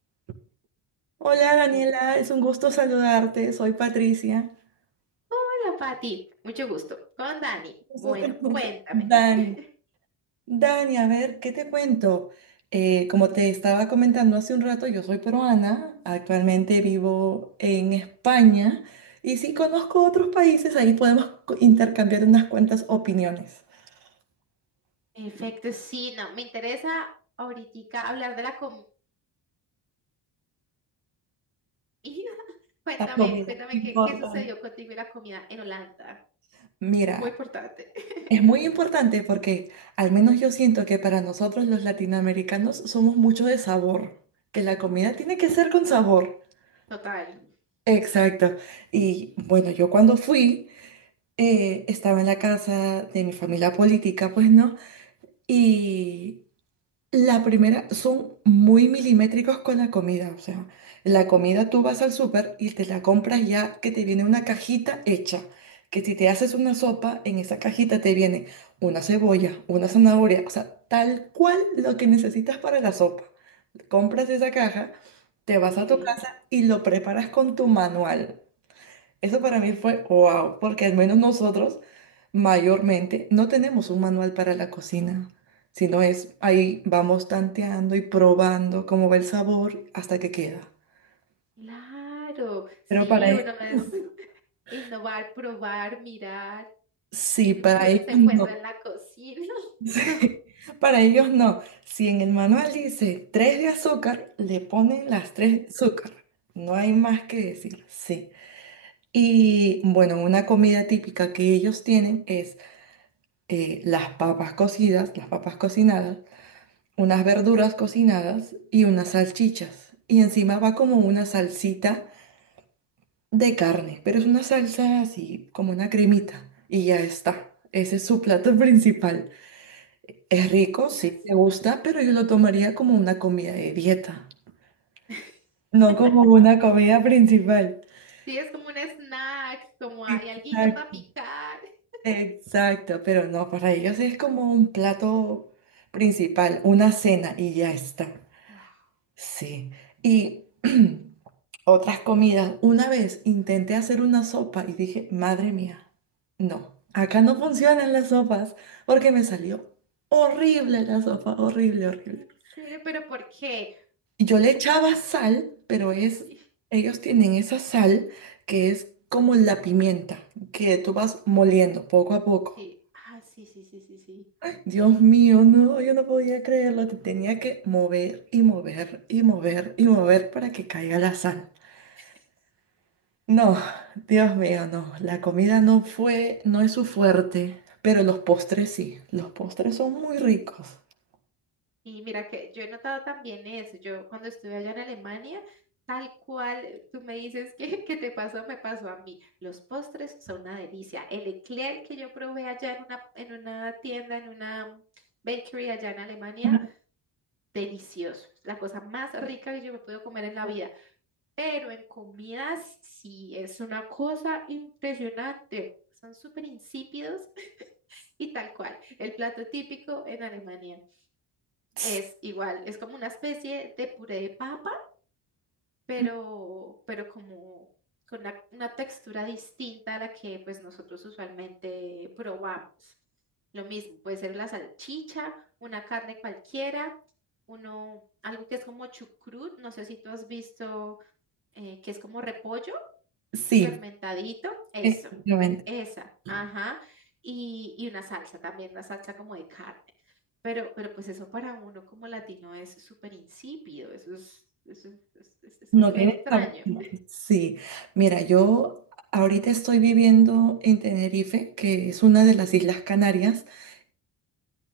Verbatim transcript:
Hola Daniela, es un gusto saludarte. Soy Patricia. Hola Pati, mucho gusto. Con Dani. Bueno, cuéntame. Dani, Dani, a ver, ¿qué te cuento? Eh, como te estaba comentando hace un rato, yo soy peruana, actualmente vivo en España y sí conozco otros países, ahí podemos co- intercambiar unas cuantas opiniones. Perfecto, sí, no, me interesa ahorita hablar de la comida. La Cuéntame, comida, cuéntame qué, qué importante. sucedió contigo y la comida en Holanda. Muy Mira, importante. es muy importante porque al menos yo siento que para nosotros los latinoamericanos somos mucho de sabor, que la comida tiene que ser con sabor. Total. Exacto. Y bueno, yo cuando fui, eh, estaba en la casa de mi familia política, pues no, y la primera, son muy milimétricos con la comida, o sea, la comida tú vas al súper y te la compras ya que te viene una cajita hecha, que si te haces una sopa, en esa cajita te viene una cebolla, una zanahoria, o sea, tal cual lo que necesitas para la sopa. Compras esa caja, te vas a tu Ok. casa y lo preparas con tu manual. Eso para mí fue wow, porque al menos nosotros mayormente no tenemos un manual para la cocina, sino es ahí vamos tanteando y probando cómo va el sabor hasta que queda. Claro, Pero para sí, uno es ellos, innovar, probar, mirar, sí, lo para que uno ellos se encuentra no. en la cocina. Sí, para ellos no. Si en el manual dice tres de azúcar, le ponen las tres de azúcar. No hay más que decir, sí. Y bueno, una comida típica que ellos tienen es eh, las papas cocidas, las papas cocinadas, unas verduras cocinadas y unas salchichas. Y encima va como una salsita de carne, pero es una salsa así, como una cremita. Y ya está. Ese es su plato principal. Es rico, sí, me gusta, pero yo lo tomaría como una comida de dieta, no como una comida principal. Sí, es como un snack, como hay alguito para Exacto. picar. Exacto, pero no, para ellos es como un plato principal, una cena y ya está. Wow. Sí. Y otras comidas. Una vez intenté hacer una sopa y dije, madre mía, no, acá no funcionan las sopas porque me salió horrible la sopa, horrible, horrible. ¿En serio? ¿Pero por qué? Y yo le echaba sal, pero es, Sí. ellos tienen esa sal que es como la pimienta, que tú vas moliendo poco a poco. Sí. Ah, sí, sí, sí, sí, sí. Dios mío, no, yo no podía creerlo, te tenía que mover y mover y mover y mover para que caiga la sal. No, Dios mío, no. La comida no fue, no es su fuerte, pero los postres sí. Los postres son muy ricos. Y mira que yo he notado también eso. Yo cuando estuve allá en Alemania, tal cual tú me dices que, que te pasó, me pasó a mí. Los postres son una delicia. El eclair que yo probé allá en una, en una tienda, en una bakery allá en Alemania, Ujú. delicioso. La cosa más rica que yo me puedo comer en la vida. Pero en comidas sí es una cosa impresionante. Son súper insípidos y tal cual. El plato típico en Alemania es igual, es como una especie de puré de papa, pero, pero como con una, una textura distinta a la que pues nosotros usualmente probamos. Lo mismo, puede ser la salchicha, una carne cualquiera, uno, algo que es como chucrut, no sé si tú has visto, eh, que es como repollo Sí, fermentadito, eso, efectivamente. esa, ajá, y, y una salsa también, una salsa como de carne. Pero, pero pues eso para uno como latino es súper insípido, eso es, eso es, es- es- es No tiene sabor. extraño. Sí, mira, yo ahorita estoy viviendo en Tenerife, que es una de las Islas Canarias,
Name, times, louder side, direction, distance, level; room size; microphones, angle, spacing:
voice 1, 1.2-4.5 8.0-8.6 8.9-9.6 10.5-12.2 12.7-18.9 19.2-23.5 33.2-33.5 33.8-34.5 36.8-37.2 38.3-44.1 44.5-46.3 47.9-50.9 51.4-55.0 55.5-56.3 57.1-73.1 73.9-74.9 75.5-78.3 79.2-81.8 82.3-85.3 85.8-90.6 92.9-93.4 93.7-93.8 94.7-94.9 97.1-98.5 99.8-100.1 100.7-105.9 106.6-107.8 108.0-108.8 109.1-112.7 113.5-116.2 117.0-118.5 118.7-119.7 120.1-122.0 123.3-126.4 126.7-127.4 127.7-129.3 129.6-129.8 130.3-134.2 135.7-137.7 140.1-140.2 140.5-140.7 142.0-145.4 145.9-148.1 149.2-151.0 151.7-155.8 156.4-156.7 156.9-159.6 160.1-162.2 164.2-166.3 166.7-168.8 169.1-172.5 174.4-181.4 183.3-187.5 187.8-190.7 206.4-206.6 221.8-221.9 226.0-226.1 243.3-243.7 244.8-244.9 245.3-245.6 255.7-256.8 257.3-258.7 259.1-263.9, right 7 dB, 85° right, 1.9 m, -21 dB
voice 2, 5.3-6.2 6.4-6.8 7.2-9.6 25.1-27.1 27.4-28.8 32.0-32.4 32.9-36.2 37.1-38.3 46.9-47.5 75.8-76.2 91.6-94.1 94.7-96.6 97.8-100.2 105.4-105.6 130.9-131.1 135.1-135.4 138.3-141.7 148.5-148.8 162.1-162.3 162.6-163.8 166.2-166.4 172.6-174.2 182.0-182.1 191.8-195.6 195.9-204.8 205.2-206.6 207.5-210.9 211.4-215.6 216.0-217.5 217.9-218.0 218.3-220.8 221.8-224.8 225.9-227.7 228.1-232.9 233.5-236.9 237.5-241.0 241.5-242.8 243.6-245.1 245.7-245.9 246.3-249.7 250.4-254.4 254.7-255.0 255.9-256.9, right 1 dB, 30° right, 4.0 m, -36 dB
13.0 x 11.0 x 3.8 m
cardioid pair, 120°, 41 cm